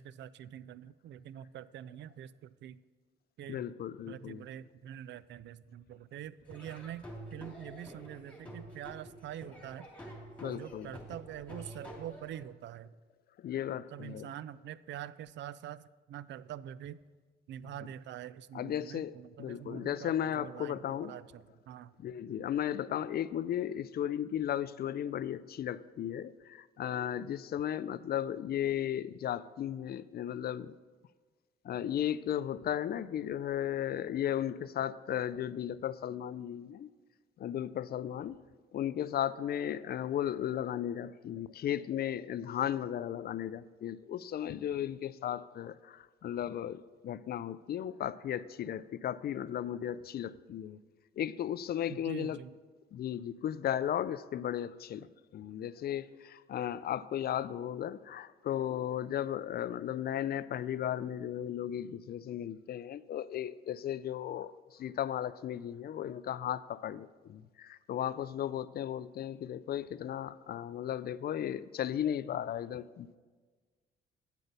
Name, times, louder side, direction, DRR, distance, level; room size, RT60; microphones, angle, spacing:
voice 1, 0.0-2.8 3.4-3.6 4.1-9.9 10.4-12.9 13.9-17.0 17.5-21.9 51.9-52.5, right 11 dB, 65° right, 18 dB, 0.4 m, -45 dB
voice 2, 3.5-4.4 10.4-10.9 13.4-14.3 18.5-21.2 22.0-30.7 31.6-36.9 37.4-38.4 38.7-50.8 51.2-52.4 52.9-55.1 55.3-73.2, left 10 dB, 50° left, 17 dB, 0.4 m, -35 dB
Laughter / Drum, 6.5-12.4, equal, 5° left, 2.8 m, -48 dB
9.2 x 8.0 x 5.3 m, 1.4 s
cardioid pair, 90°, 20 cm